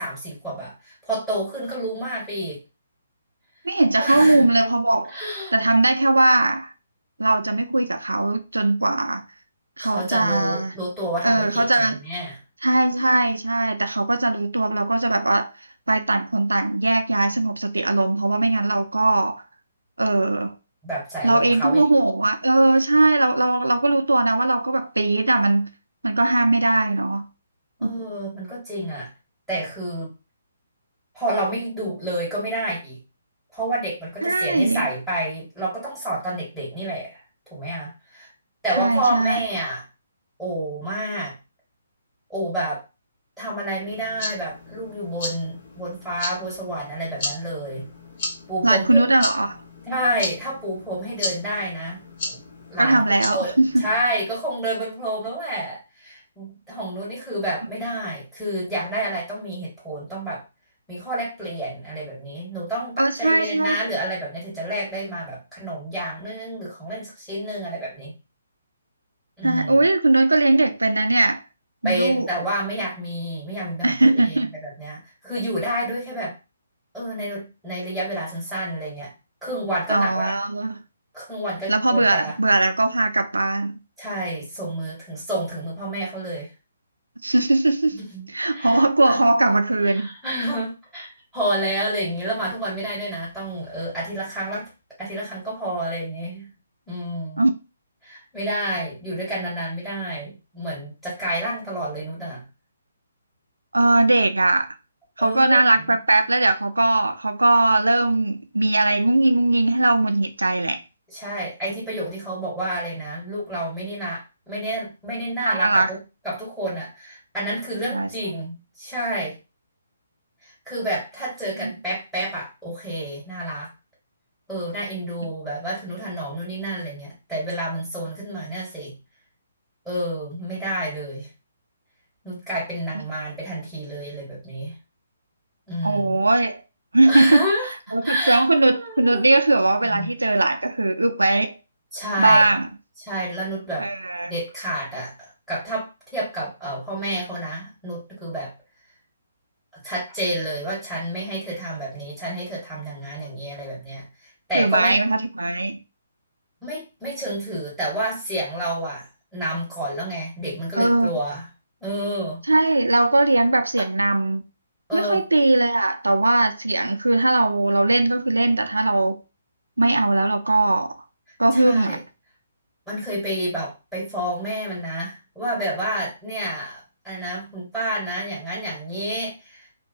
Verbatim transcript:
สามสี่ขวบอะพอโตขึ้นก็รู้มากไปอีก ไม่เห็นจะเข้ามุมเลยพอบอก แต่ทำได้แค่ว่า เราจะไม่คุยกับเขาจนกว่า เขเขาจะจะรู้รู้ตัวว่าเออทำอะไรผิเขาดจะ ใช่ไหมใช่ใช่ใช่แต่เขาก็จะรู้ตัวเราก็จะแบบว่า ไปต่างคนต่างแยกย้ายสงบสติอารมณ์เพราะว่าไม่งั้นเราก็ เออ แบบใส่เราอารเอมณ์งก็เขาโมอีก โหอ่ะ เออ ใช่ เราเราเราก็รู้ตัวนะว่าเราก็แบบปี๊ดอะมัน มันก็ห้ามไม่ได้เนาะเออ มันก็จริงอะแต่คือ พอเราไม่ดุเลยก็ไม่ได้อีก เพราะว่าเด็กมันก็ใชจะเสียนิสัย่ ไป เราก็ต้องสอนตอนเด็กๆนี่แหละ ถูกไหมอะแต่ใช่ว่าพ่อใช่แม่อะโอ๋มาก โอ๋แบบทำอะไรไม่ได้แบบลูกอยู่บนบนฟ้าบนสวรรค์อะไรแบบนั้นเลย ปูพรมหลานคุณนุชอะเหรอ ใช่ ถ้าปูพรมให้เดินได้นะ หก็ลานคทำแล้ว งเดิน ใช่ ก็คงเดินบนพรมแล้วแหละ ของนุชนี่คือแบบไม่ได้ คืออยากได้อะไรต้องมีเหตุผล ต้องแบบมีข้อแลกเปลี่ยนอะไรแบบนี้ หนูต้องเอตั้งอใจใช่เรียนใช่นะ หรืออะไรแบบนี้ถึงจะแลกได้มาแบบขนมอย่างหนึ่งหรือของเล่นสักชิ้นหนึ่งอะไรแบบนี้ อืใช่ม อุ๊ยคุณนุชก็เลี้ยงเด็กเป็นนะเนี่ย เป็มีลูน แต่ก ว่าไม่อยากมี ไม่อยากมีเป็นของตัวเอง อะไรแบบเนี้ย คืออยู่ได้ด้วยแค่แบบ เออ ใน ในระยะเวลาสั้น ๆ อะไรเงี้ย ครึ่งวันก็อ๋หนักแล้ว อ ครึ่งวันก็แล้วพอเบื่อ เกินไปแล้ว เบื่อแล้วก็พากลับบ้าน ใช่ ส่งมือถึง ส่งถึงมือพ่อแม่เขาเลย เพราะว่ากลัวพ่อกลับมาคืน พอแล้ว อะไรอย่างงี้ แล้วมาทุกวันไม่ได้ด้วยนะ ต้อง เออ อาทิตย์ละครั้ง แล้ว อาทิตย์ละครั้งก็พอ อะไรอย่างงี้ อืม อ้าว ไม่ได้ อยู่ด้วยกันนาน ๆ ไม่ได้ เหมือนจะกลายร่างตลอดเลยนุชอะ เออ เด็กอะ เเขาก็น่ารักแออ ป๊บ ๆ แล้วเดี๋ยวเขาก็ เขาก็เริ่มมีอะไรงุ้งงิ้ง ๆ ให้เราหงุดหงิดใจแหละ ใช่ ไอ้ที่ประโยคที่เขาบอกว่าอะไรนะ ลูกเราไม่ได้นะ ไม่ได้ ไม่ได้น่ารัน่ากกับรัก ทุก กับทุกคนอะ อันนั้นคือเรื่ใชองจ่ ริง ใช่ คือแบบถ้าเจอกันแป๊บ ๆ อะ โอเค น่ารัก เออ น่าเอ็นดู แบบว่าทะนุถนอมนู่นนี่นั่น อะไรเงี้ย แต่เวลามันโซนขึ้นมาเนี่ยสิ เออ ไม่ได้เลย นุชกลายเป็นนางมารไปทันทีเลย อะไรแบบนี้ อืโอ๊ม ย โอ้ แสดงว่าคุณนุช คุณนุชนี่ก็คือแบบว่าเวลาที่เจอหลานก็คืออึบไว้ ใช่ บ้าง ใช่ แล้วนุชแบเบเด็ออ ดขาดอะ กับถ้าเทียบกับ เอ่อ พ่อแม่เขานะ นุชคือแบบ ชัดเจนเลยว่า ฉันไม่ให้เธอทำแบบนี้ ฉันให้เธอทำอย่างงั้นอย่างงี้ อะไรแบบเนี้ย แต่ถือไมก็ไม่ ไหมคะ ถือไม้? ไม่ ไม่เชิงถือ แต่ว่าเสียงเราอะนำก่อนแล้วไง เด็กมันก็เลยกลัว เออ เออ ใช่ เราก็เลี้ยงแบบเสียงนำ ไม่ค่อยเออ ตีเลยอะ แต่ว่าเสียงคือถ้าเรา เราเล่นก็คือเล่น แต่ถ้าเราไม่เอาแล้วเราก็ ก็ใชหึ่ มอะ มันเคยไปแบบไปฟ้องแม่มันนะว่า แบบว่า เนี่ย อะไรนะ คุณป้านะ อย่างงั้นอย่างงี้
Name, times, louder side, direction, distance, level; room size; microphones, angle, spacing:
voice 1, 0.0-2.6 4.0-4.4 5.1-5.5 9.8-12.4 20.8-21.8 27.8-29.1 29.5-30.1 31.1-33.0 33.5-37.2 37.5-38.3 38.6-39.9 40.4-41.4 42.3-42.8 43.4-47.9 48.5-49.0 49.9-52.4 52.7-53.5 53.8-60.4 60.9-68.1 69.4-69.8 71.8-76.3 76.9-79.1 79.4-80.3 81.1-82.4 84.0-86.5 87.9-89.5 89.8-94.7 95.0-96.5 96.9-97.4 98.0-102.5 105.2-105.8 111.1-116.0 116.2-119.4 120.4-123.7 124.5-129.0 129.8-131.3 132.2-134.8 135.7-136.2 137.1-137.7 138.0-138.4 138.7-139.3 139.9-140.1 141.9-142.5 143.0-143.9 144.3-148.5 149.7-155.0 156.6-161.5 161.8-162.4 163.8-163.9 164.9-165.2 171.5-172.0 172.9-179.7, right 1 dB, 5° left, 1.5 m, -29 dB
voice 2, 3.6-5.1 5.5-6.7 7.2-9.2 9.8-10.7 11.2-12.0 12.6-15.5 15.9-19.4 20.0-20.5 21.2-25.7 26.0-27.3 27.8-27.9 34.2-34.9 38.7-39.4 48.6-49.6 52.8-53.9 63.0-63.8 69.4-71.4 71.8-72.3 73.8-74.5 79.9-80.8 81.7-83.7 87.2-88.0 88.3-90.1 97.4-97.5 103.7-104.7 105.2-110.8 115.5-115.9 117.9-118.1 121.6-121.7 135.8-136.6 136.9-137.5 137.9-141.6 142.2-142.7 143.8-144.3 154.5-155.8 160.8-161.2 162.5-164.4 164.9-169.1 169.8-170.9 171.4-172.0, right 2 dB, 85° right, 0.4 m, -19 dB
sound 1, 43.9-54.1, left 2 dB, 45° left, 1.0 m, -35 dB
2.7 x 2.2 x 2.7 m
figure-of-eight pair, 140°, 0 cm